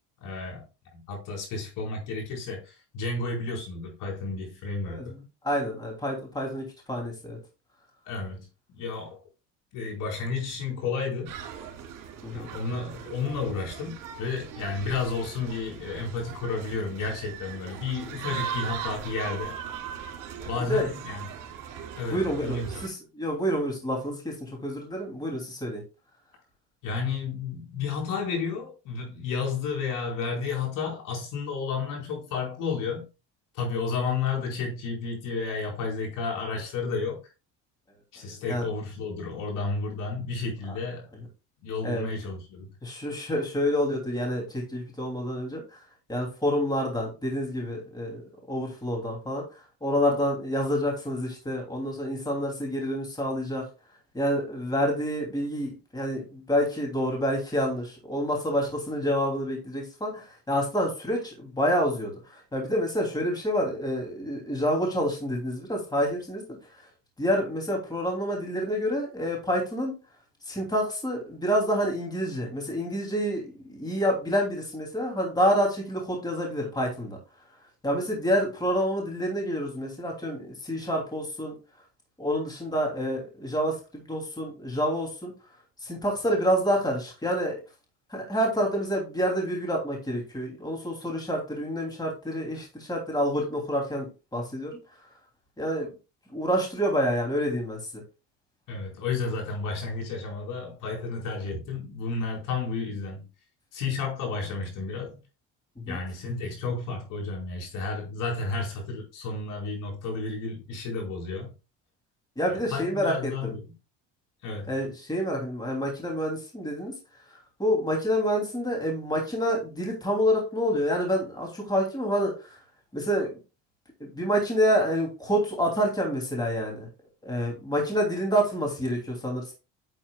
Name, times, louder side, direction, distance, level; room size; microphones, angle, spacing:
voice 1, 0.2-0.6 0.9-5.1 8.1-8.5 8.7-9.2 9.7-11.3 12.3-19.5 20.5-21.3 22.0-22.8 26.8-33.0 33.5-37.2 38.1-41.1 41.6-42.7 98.7-103.3 103.7-105.2 105.9-111.5 112.5-113.6 114.4-114.7, left 4 dB, 65° left, 4.9 m, -32 dB
voice 2, 4.9-7.4 12.2-12.5 20.4-20.9 22.1-25.8 38.2-38.6 41.8-42.1 42.8-45.8 46.1-53.7 54.1-66.9 67.2-69.9 70.5-77.2 77.8-81.6 82.2-85.3 85.8-87.6 88.1-94.8 95.6-95.9 96.3-98.0 105.8-106.0 112.4-113.5 114.7-116.9 117.3-122.6 122.9-123.3 124.0-126.9 127.2-129.5, equal, 10° left, 3.0 m, -28 dB
sound 1, 11.3-22.9, right 8 dB, 65° right, 2.5 m, -39 dB
9.1 x 7.9 x 2.4 m
cardioid pair, 105°, 34 cm